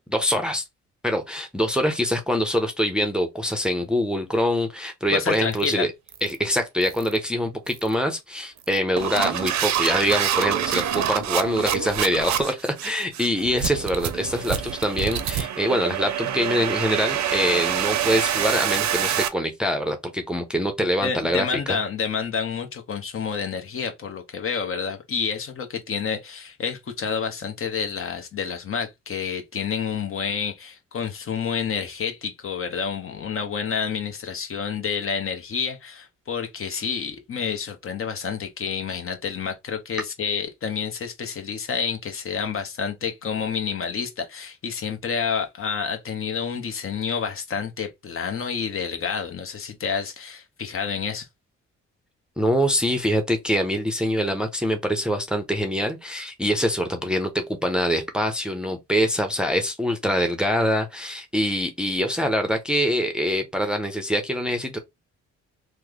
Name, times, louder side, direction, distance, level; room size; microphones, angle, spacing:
voice 1, 0.1-0.6 1.0-5.9 6.2-21.8 52.4-64.8, equal, 5° right, 0.7 m, -24 dB
voice 2, 5.1-5.9 21.0-51.3, left 6 dB, 45° left, 0.8 m, -29 dB
sound 1, 5.5-5.7 6.1-6.4 6.8-7.2 7.7-7.9 8.6-19.3, right 10 dB, 70° right, 0.6 m, -26 dB
3.0 x 2.1 x 3.5 m
cardioid pair, 90°, 30 cm